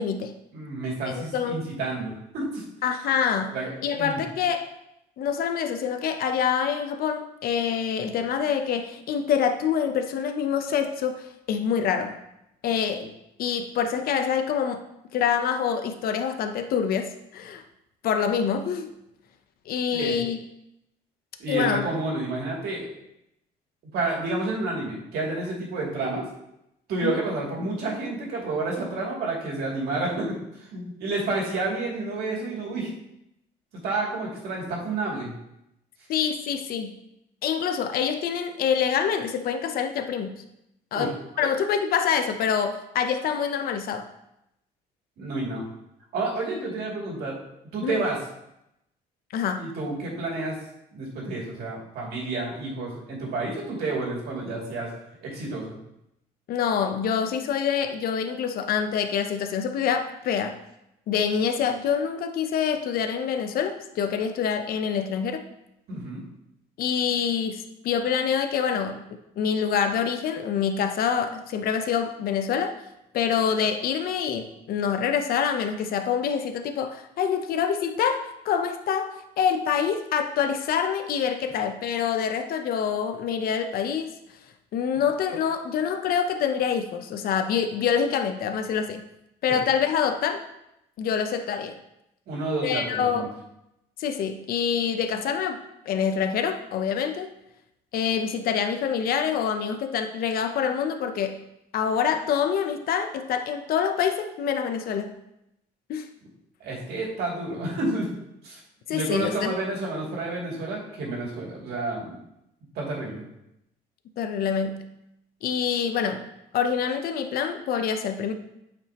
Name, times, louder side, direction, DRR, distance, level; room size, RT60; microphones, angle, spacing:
voice 1, 0.0-0.3 1.1-1.6 2.8-3.6 3.8-4.7 5.2-12.2 12.6-13.1 13.4-14.8 15.1-17.6 18.0-18.9 19.7-20.4 21.5-21.8 27.0-27.2 36.1-36.9 37.4-40.4 40.9-44.1 47.8-48.0 49.3-49.7 56.5-60.6 61.1-65.4 66.8-69.0 69.4-72.7 73.1-84.1 84.7-89.0 89.4-90.5 91.0-91.8 92.6-93.3 94.0-95.6 95.9-97.3 97.9-101.4 101.7-105.2 105.9-106.1 108.9-109.5 114.2-114.9 115.4-116.2 116.5-118.3, left 7 dB, 60° left, 7 dB, 0.7 m, -26 dB
voice 2, 0.5-2.6 3.5-4.1 19.9-20.1 21.4-22.9 23.9-26.2 26.9-30.4 30.7-32.9 33.8-35.3 40.9-41.1 41.4-41.5 45.2-45.6 46.1-47.4 47.7-48.2 49.6-50.6 50.9-54.9 55.2-55.8 65.9-66.2 89.5-89.6 92.3-93.3 106.6-108.1 108.4-108.6 108.9-112.2 112.7-113.2, right 2 dB, 70° right, -3 dB, 2.6 m, -30 dB
8.2 x 5.2 x 2.9 m, 0.83 s
cardioid pair, 110°, 17 cm